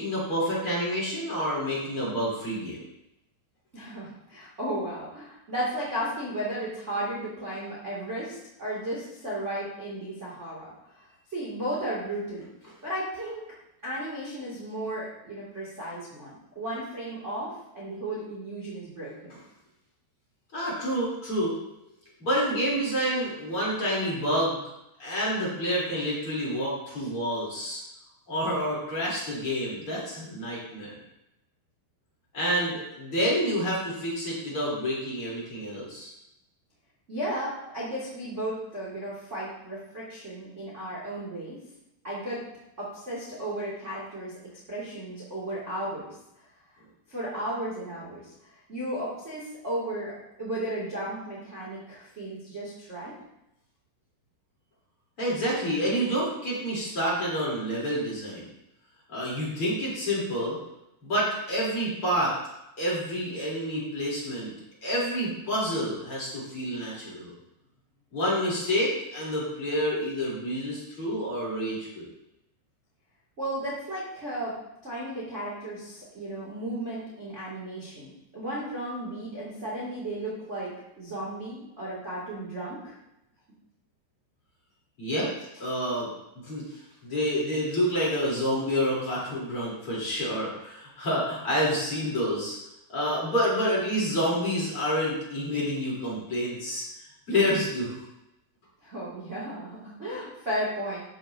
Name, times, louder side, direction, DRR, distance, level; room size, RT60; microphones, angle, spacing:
voice 1, 0.0-2.8 20.5-21.6 22.2-24.6 25.0-27.8 28.3-30.9 32.3-36.1 55.2-58.5 59.1-60.6 61.0-62.3 62.8-64.5 64.8-67.3 68.1-72.1 85.0-85.3 85.6-86.1 86.4-86.6 87.0-92.6 92.9-96.8 97.3-97.9, equal, 30° left, -6 dB, 4.4 m, -28 dB
voice 2, 3.7-10.7 11.0-12.5 12.8-13.4 13.8-19.3 27.0-27.1 37.1-41.6 42.0-42.4 42.8-44.4 44.7-46.1 47.1-53.1 73.4-74.5 74.8-82.9 98.8-101.0, right 1 dB, 20° right, -6 dB, 2.2 m, -34 dB
13.5 x 10.5 x 3.0 m, 0.88 s
omnidirectional pair, 5.8 m